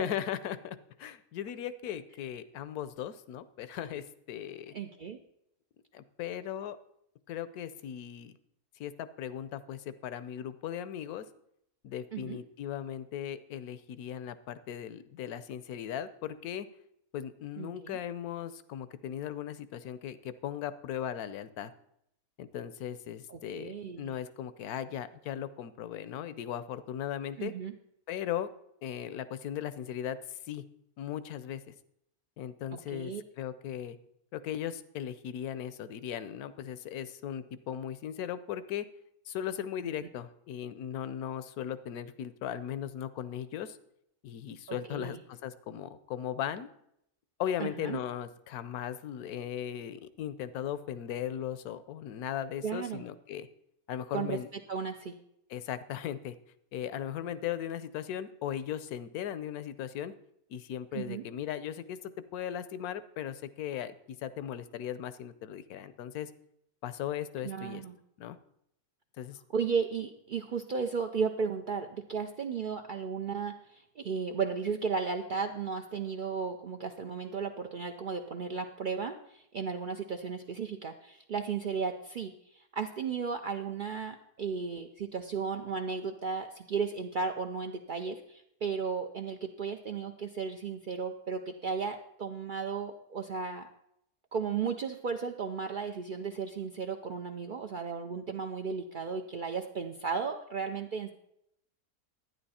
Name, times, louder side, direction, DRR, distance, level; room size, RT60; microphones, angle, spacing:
voice 1, 0.0-4.7 5.9-6.8 7.3-8.4 8.8-11.2 11.8-16.7 17.1-21.7 22.4-27.5 28.1-28.5 28.8-30.6 31.0-31.7 32.4-34.0 34.3-38.8 39.3-43.8 44.2-46.7 47.4-53.5 53.9-54.5 55.5-56.3 56.7-60.1 60.5-63.9 64.2-66.3 66.8-67.8 68.2-68.4 69.2-69.4, left 10 dB, 75° left, 14 dB, 1.1 m, -38 dB
voice 2, 4.7-5.2 12.1-12.4 17.6-18.0 23.3-24.2 27.4-27.7 32.7-33.2 44.7-45.2 47.6-48.0 52.6-53.1 54.1-55.2 60.9-61.2 67.4-68.0 69.5-93.7 94.3-101.1, right 5 dB, 80° right, 4 dB, 0.4 m, -35 dB
11.5 x 9.7 x 4.2 m, 0.76 s
omnidirectional pair, 1.6 m